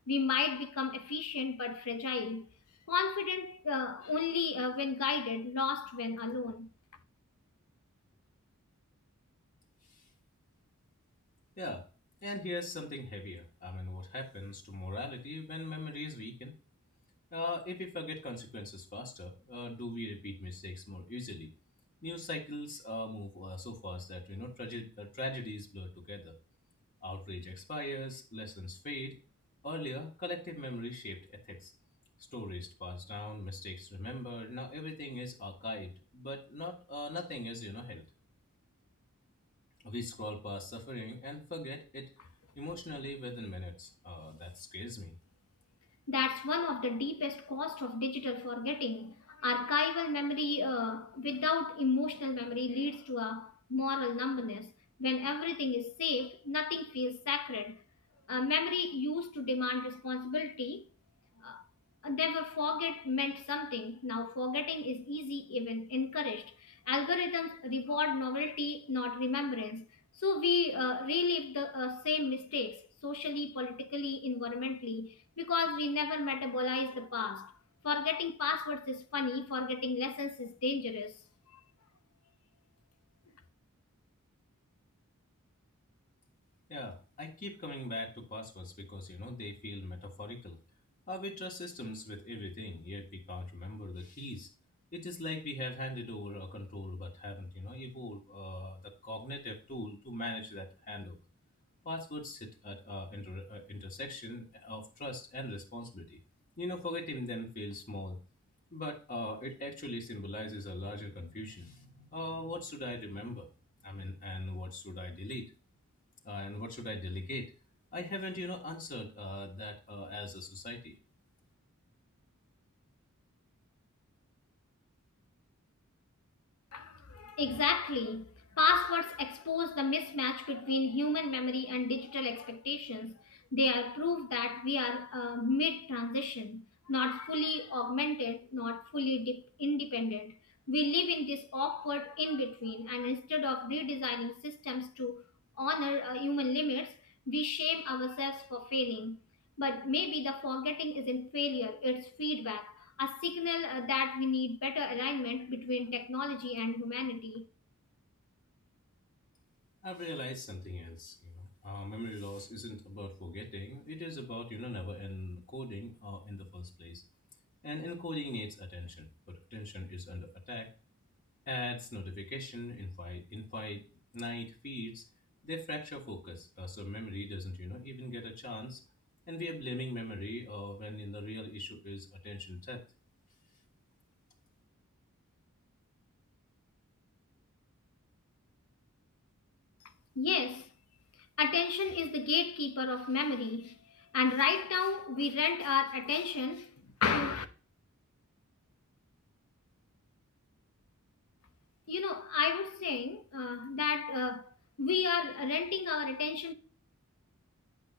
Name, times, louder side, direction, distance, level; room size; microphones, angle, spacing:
voice 1, 0.1-2.5 2.9-6.7 46.1-54.7 55.0-57.8 58.3-60.9 61.4-61.6 62.0-69.9 70.2-77.5 77.8-81.2 126.7-133.2 133.5-140.3 140.7-145.2 145.6-147.0 147.3-149.2 149.6-157.5 190.2-190.7 191.4-193.8 194.1-196.7 197.0-197.5 201.9-204.5 204.8-206.5, left 4 dB, 85° left, 0.9 m, -33 dB
voice 2, 12.2-16.6 17.3-21.5 22.0-26.3 27.0-29.2 29.6-31.7 32.3-38.1 39.8-42.1 42.6-45.2 86.7-90.6 91.1-94.5 94.9-101.2 101.8-106.2 106.6-108.2 108.7-113.5 113.8-115.5 116.2-117.5 117.9-121.0 159.8-167.0 167.6-170.7 171.5-173.9 174.1-175.0 175.4-178.8 179.3-182.8, left 1 dB, 40° left, 1.6 m, -41 dB
10.5 x 6.2 x 2.8 m
head